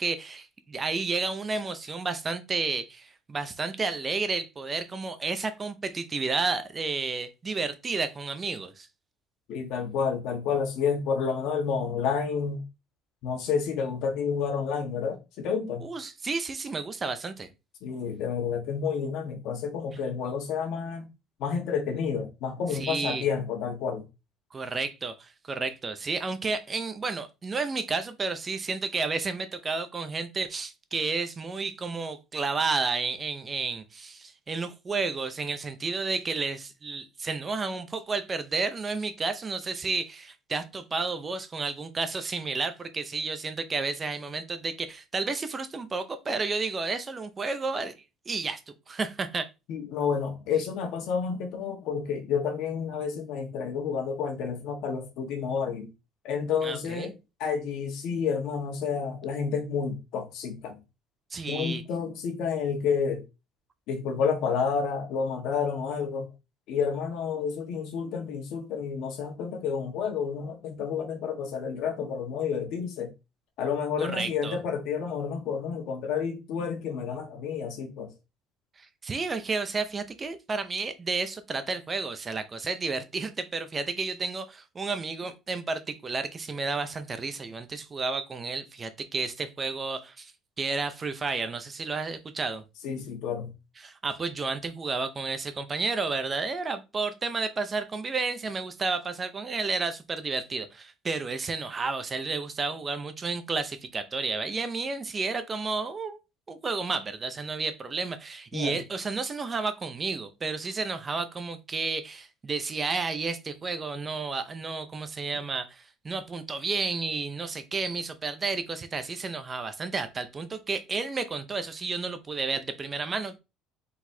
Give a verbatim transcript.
que ahí llega una emoción bastante, bastante alegre el poder como esa competitividad eh, divertida con amigos. Y tal cual, tal cual, así es, por lo menos el modo online, no sé si te gusta a ti jugar online, ¿verdad? ¿Sí te gusta? Uh, sí, sí, sí, me gusta bastante. Sí, de verdad que es muy dinámico, hace como que el juego sea más, más entretenido, más como un Sí, pasatiempo, tal cual. correcto, correcto, sí, aunque en, bueno, no es mi caso, pero sí siento que a veces me he tocado con gente que es muy como clavada en, en, en, en los juegos, en el sentido de que les l- se enojan un poco al perder, no es mi caso, no sé si te has topado vos con algún caso similar, porque sí, yo siento que a veces hay momentos de que tal vez sí frustra un poco, pero yo digo, es solo un juego y ya estuvo. Y no, bueno, eso me ha pasado más que todo porque yo también a veces me distraigo jugando con el teléfono para los Duty Mobile. Ah, ok. Entonces, allí sí, hermano, o sea, la gente es muy tóxica, muy Sí, tóxica en el que, disculpo las palabras, lo mataron o algo. Y hermano, eso te insultan, te insultan y no se dan cuenta que es un juego, uno está jugando es para pasar el rato, para uno divertirse. A lo mejor en la siguiente correcto. partida, a lo mejor nos podemos encontrar y tú eres quien me ganas a mí, y así pues. Sí, es que, o sea, fíjate que para mí de eso trata el juego, o sea, la cosa es divertirte, pero fíjate que yo tengo un amigo en particular que sí me da bastante risa, yo antes jugaba con él, fíjate que este juego que era Free Fire, no sé si lo has escuchado. Sí, sí, claro. Ah, pues yo antes jugaba con ese compañero, ¿verdad? Era por tema de pasar convivencia, me gustaba pasar con él, era súper divertido. Pero él se enojaba, o sea, a él le gustaba jugar mucho en clasificatoria, ¿verdad? Y a mí en sí era como un, un juego más, ¿verdad? O sea, no había problema. Y él, Claro. o sea, no se enojaba conmigo, pero sí se enojaba como que decía, ay, este juego no, ah, no, ¿cómo se llama? No apuntó bien y no sé qué, me hizo perder y cositas así, se enojaba bastante, a tal punto que él me contó, eso sí, yo no lo pude ver de primera mano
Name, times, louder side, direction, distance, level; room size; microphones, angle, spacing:
voice 1, 0.0-8.9 15.8-17.5 22.7-23.3 24.5-47.9 48.3-48.6 48.9-49.5 56.6-57.1 61.3-61.8 74.0-74.6 78.8-90.3 90.6-92.6 93.8-106.2 106.5-123.4, right 4 dB, 20° right, 0.5 m, -31 dB
voice 2, 9.5-12.6 13.2-15.9 17.8-21.1 21.4-24.0 49.7-55.9 56.2-57.1 57.4-60.8 61.5-63.2 63.9-66.3 66.7-73.1 73.6-78.1 92.8-93.5 108.5-108.8, left 6 dB, 65° left, 1.3 m, -30 dB
4.5 x 4.0 x 2.7 m
cardioid pair, 145°, 0 cm